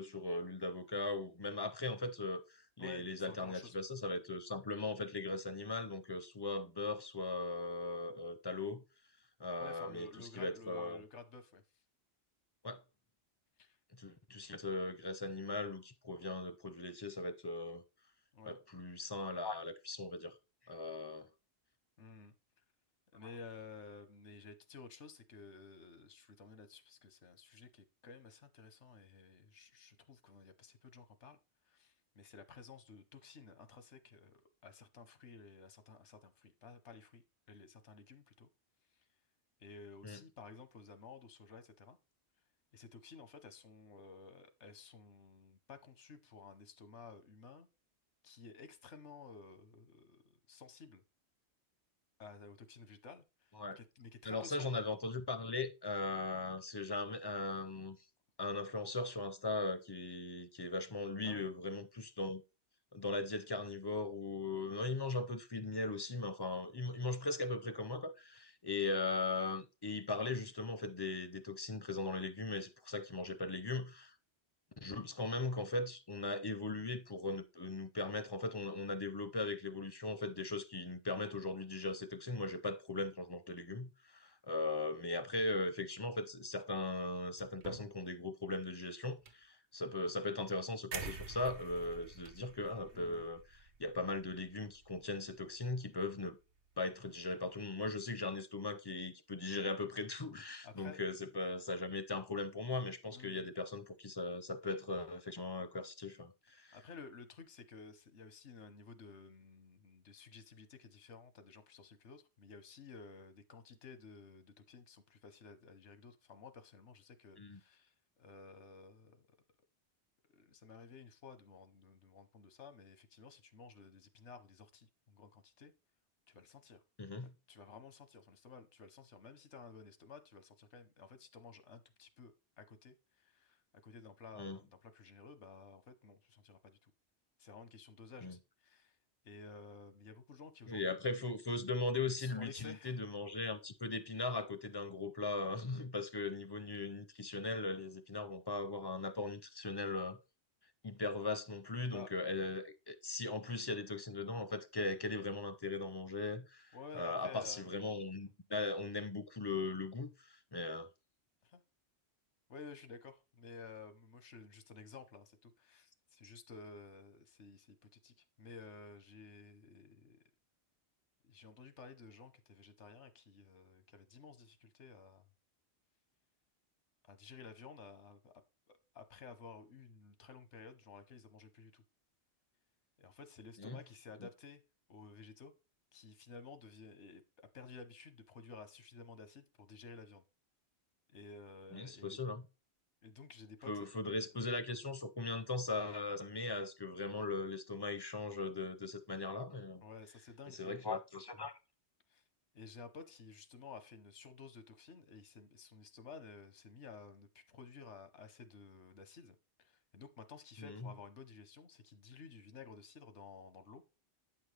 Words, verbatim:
sur euh, l'huile d'avocat ou même après, en fait, euh, les, Ouais, les sans alternatives à grand-chose. ça, ça va être simplement en fait les graisses animales, donc euh, soit beurre, soit euh, euh, tallow, Ouais, enfin, euh, mais le, tout le, ce qui va gras, être euh, le, le gras de bœuf, ouais. ouais, tout, tout ce qui va être euh, graisse animale ou qui provient de produits laitiers, ça va être euh, ouais, Ouais. plus sain à la, à la cuisson, on va dire. Euh, Mhm. Mais, euh, mais j'allais te dire autre chose, c'est que euh, je voulais t'emmener là-dessus parce que c'est un sujet qui est quand même assez intéressant et je, je trouve qu'il y a assez peu de gens qui en parlent. Mais c'est la présence de toxines intrinsèques euh, à certains fruits, et à certains, à certains fruits, pas, pas les fruits, mais les- certains légumes plutôt. Et euh, aussi, mm, par exemple, aux amandes, au soja, et cetera. Et ces toxines, en fait, elles sont, euh, elles sont pas conçues pour un estomac euh, humain qui est extrêmement euh, sensible à- aux toxines végétales, ouais. qui est- mais qui est très Alors peu ça, j'en avais sensible. entendu parler. Euh, c'est, j'ai un, un, un influenceur sur Insta euh, qui, qui est vachement, lui, Ah euh, ouais? vraiment plus dans, dans la diète carnivore ou non, il mange un peu de fruits et de miel aussi, mais enfin, il, il mange presque à peu près comme moi, quoi. Et, euh, et il parlait justement en fait des, des toxines présentes dans les légumes et c'est pour ça qu'il mangeait pas de légumes. Je pense quand même qu'en fait, on a évolué pour ne- nous permettre, en fait, on, on a développé avec l'évolution en fait des choses qui nous permettent aujourd'hui de digérer ces toxines. Moi, j'ai pas de problème quand je mange des légumes. Euh, mais après, euh, effectivement, en fait, certains, certaines personnes qui ont des gros problèmes de digestion, ça peut, ça peut être intéressant de se pencher sur ça, euh, de se dire que ah, Mhm. euh, il y a pas mal de légumes qui contiennent ces toxines qui peuvent ne pas être digérés par tout le monde. Moi, je sais que j'ai un estomac qui, est- qui peut digérer à peu près tout, donc Après, euh, c'est pas, ça n'a jamais été un problème pour moi, mais je pense qu'il y a mhm. des personnes pour qui ça, ça peut être euh, effectivement coercitif. Après le, le truc, c'est que c'est- il y a aussi un niveau de, de suggestibilité qui est différent. T'as des gens plus sensibles que d'autres, mais il y a aussi euh, des quantités de, de toxines qui sont plus faciles à, à digérer que d'autres. Enfin, moi personnellement, je sais que Mm. euh, ça m'est arrivé une fois de me, rendre, de- de me rendre compte de ça, mais effectivement, si tu manges de- des épinards ou des orties en grande quantité, tu vas le sentir. En fait, Mhm. tu vas vraiment le sentir, ton estomac, tu vas le sentir. Même si tu as un bon estomac, tu vas le sentir quand même. Et en fait, si tu en manges un tout petit peu à côté, à côté d'un plat, d'un Mm. d'un plat plus généreux, bah en fait, non, tu ne sentiras pas du tout. C'est vraiment une question de dosage aussi. Mm. Et euh, il y a beaucoup de gens qui Et aujourd'hui après, faut, faut se demander aussi de sont dans l'excès. l'utilité de manger un petit peu d'épinards à côté d'un gros plat, euh, parce que niveau nu- nutritionnel, les épinards vont pas avoir un apport nutritionnel euh, hyper vaste non plus. Donc, Bah, euh, elles- si en plus il y a des toxines dedans, en fait, quel, quel est vraiment l'intérêt d'en manger? ouais, Euh, à après, part si euh, vraiment on, a- on aime beaucoup le, le goût. Mais euh, ouais, ouais, je suis d'accord. Mais euh, moi, je suis juste un exemple, hein, c'est tout. C'est juste, euh, c'est c'est hypothétique. Mais euh, j'ai j'ai entendu parler de gens qui étaient végétariens et qui, euh, qui avaient d'immenses difficultés à, à digérer la viande à- à- après avoir eu une très longue période durant laquelle ils en mangeaient plus du tout. Et en fait, c'est l'estomac qui s'est hmm. adapté aux végétaux, qui finalement devient, et a perdu l'habitude de produire suffisamment d'acide pour digérer la viande. Et, Hmm, euh, c'est et, possible, hein. et donc j'ai des Faut- potes. Faudrait se poser la question sur combien de temps ça, ça met à ce que vraiment le- l'estomac il change de, de cette manière-là. Mais, Ouais, ça c'est mais dingue. c'est vrai Et, que et j'ai un pote qui justement a fait une surdose de toxines et il s'est- son estomac euh, s'est mis à ne plus produire euh, assez de- d'acide. Et donc maintenant, ce qu'il fait pour Mhm. avoir une bonne digestion, c'est qu'il dilue du vinaigre de cidre dans, dans de l'eau.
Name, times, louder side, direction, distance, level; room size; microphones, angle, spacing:
voice 1, 0.0-8.8 9.4-11.0 12.6-12.8 14.0-17.8 18.5-20.4 20.7-21.3 40.0-40.2 53.6-53.8 54.2-58.0 58.4-62.4 62.9-74.1 74.8-96.4 96.8-106.8 117.4-117.6 127.0-127.3 134.4-134.6 138.2-138.4 140.7-150.2 150.8-160.9 183.6-183.8 184.2-184.3 191.7-192.5 193.7-199.8 200.5-201.6 210.6-210.9, left 3 dB, 35° left, 0.4 m, -39 dB
voice 2, 2.8-3.8 9.6-11.8 13.6-13.8 18.3-18.6 22.0-22.3 23.1-31.4 31.7-37.2 37.5-38.5 38.9-39.1 39.6-42.0 42.7-47.7 48.2-51.0 52.2-54.7 61.2-61.5 92.9-93.2 100.6-101.0 103.1-103.4 106.7-119.3 120.3-125.7 126.3-126.8 127.5-136.9 137.4-139.0 139.2-141.0 142.2-143.0 151.9-152.1 156.7-157.6 161.4-161.6 162.5-170.2 171.2-175.2 177.0-178.3 178.7-181.8 183.0-184.6 184.9-185.5 185.9-190.2 191.1-192.3 193.0-194.3 199.8-200.8 202.1-202.2 202.5-213.8, left 5 dB, 85° left, 1.2 m, -54 dB
sound 1, 87.4-88.0 89.1-89.4 90.5-91.3 92.1-92.4, right 4 dB, 50° right, 0.8 m, -52 dB
sound 2, 90.9-94.9 95.3-95.5, right 5 dB, 80° right, 1.2 m, -48 dB
8.7 x 5.8 x 3.2 m
omnidirectional pair, 1.1 m